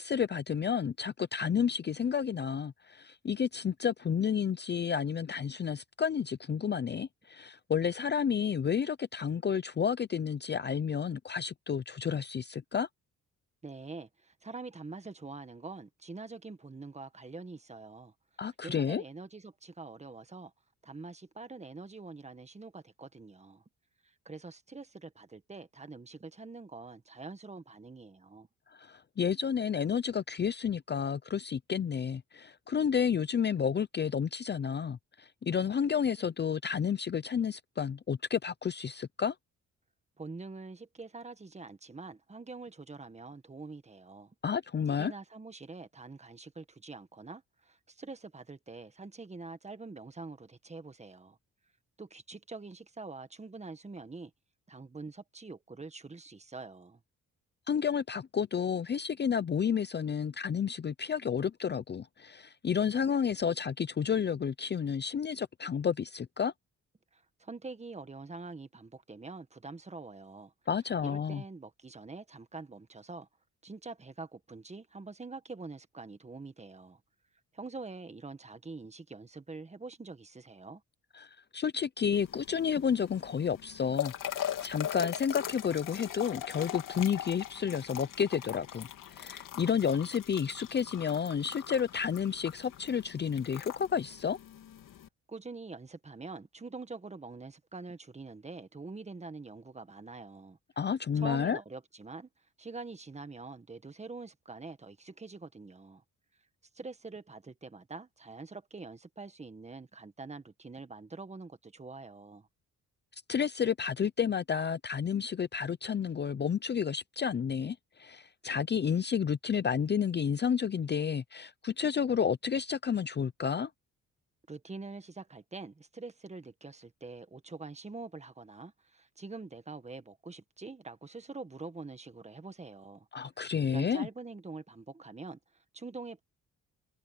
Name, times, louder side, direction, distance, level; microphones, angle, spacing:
voice 1, 0.0-12.9 18.4-19.0 28.7-39.3 44.4-45.1 57.7-66.5 70.7-71.4 81.1-94.4 100.8-101.6 113.3-123.7 133.1-134.1, left 7 dB, 30° left, 0.6 m, -31 dB
voice 2, 13.6-18.1 18.6-20.5 20.8-23.6 24.0-28.5 40.2-44.3 44.9-51.4 52.0-54.3 54.7-57.0 67.1-70.5 71.0-73.3 73.6-77.0 77.5-80.8 95.3-100.6 101.1-102.3 102.6-106.0 106.7-112.5 124.5-133.1 133.7-136.2, right 3 dB, 20° right, 1.6 m, -45 dB
sound 1, 82.1-95.1, left 10 dB, 80° left, 3.0 m, -41 dB
cardioid pair, 115°, 32 cm